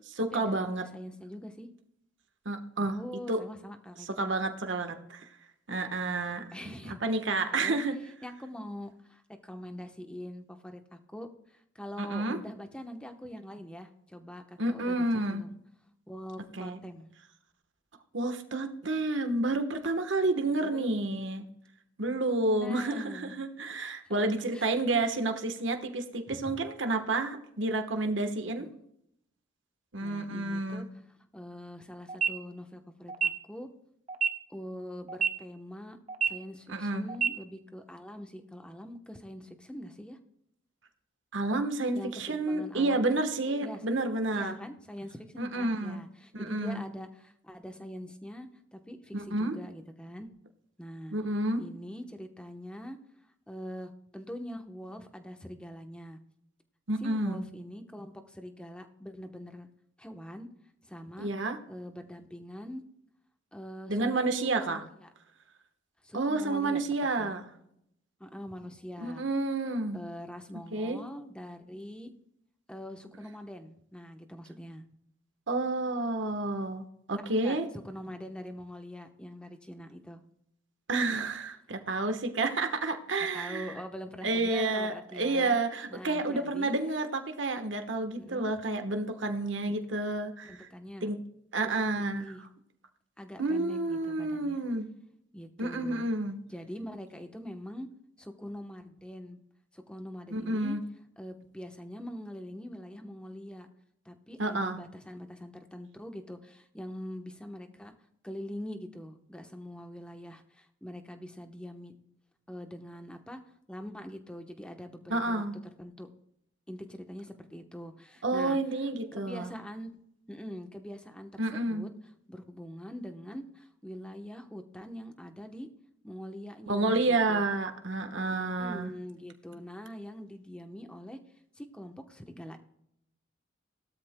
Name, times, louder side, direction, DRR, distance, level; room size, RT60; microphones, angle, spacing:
voice 1, 0.2-0.9 2.4-3.0 3.3-3.4 4.0-5.3 5.7-7.9 12.0-12.4 14.6-15.4 16.5-16.8 18.1-21.4 22.0-28.7 29.9-30.9 36.7-37.1 41.3-44.5 45.4-46.0 46.3-46.8 49.1-49.6 51.1-51.6 56.9-57.4 61.2-61.6 63.9-64.8 66.1-67.5 69.0-70.0 70.7-71.0 75.5-77.7 80.9-83.7 84.2-90.7 91.0-91.2 91.5-92.3 93.4-94.9 95.6-96.4 100.3-100.8 104.4-104.8 115.1-115.5 118.2-119.5 121.4-121.9 126.6-128.9, right 2 dB, 70° right, 6 dB, 1.2 m, -30 dB
voice 2, 0.8-1.7 2.8-4.3 6.5-7.0 7.3-7.8 8.2-15.6 16.1-17.1 20.4-21.0 22.4-23.3 24.1-24.2 24.5-24.7 26.3-26.6 28.4-28.9 30.0-30.9 31.3-33.7 34.5-36.0 36.2-40.2 41.9-43.2 43.6-43.8 44.3-50.3 50.8-51.1 51.6-53.0 53.5-56.2 57.0-59.7 60.0-60.5 60.8-61.3 61.7-62.8 63.5-64.8 66.0-66.8 67.2-67.4 68.2-69.2 69.9-72.1 72.7-74.8 77.3-77.6 77.8-80.2 83.3-85.6 85.9-86.7 88.2-88.5 89.7-89.9 90.5-91.1 92.2-92.4 93.2-94.6 95.3-96.1 96.5-97.9 98.2-99.4 99.7-100.8 101.2-103.7 104.0-107.9 108.2-111.9 112.5-113.4 113.7-115.4 115.8-116.1 116.7-118.6 119.1-119.9 120.3-121.9 122.3-125.7 126.0-127.4 128.3-131.2 131.6-132.6, equal, 5° left, 6 dB, 0.9 m, -43 dB
sound 1, 32.1-32.3 33.1-33.3 34.1-34.3 35.1-35.3 36.1-36.3 37.1-37.3, right 6 dB, 35° right, 0.8 m, -27 dB
18.0 x 12.5 x 2.2 m, 0.75 s
head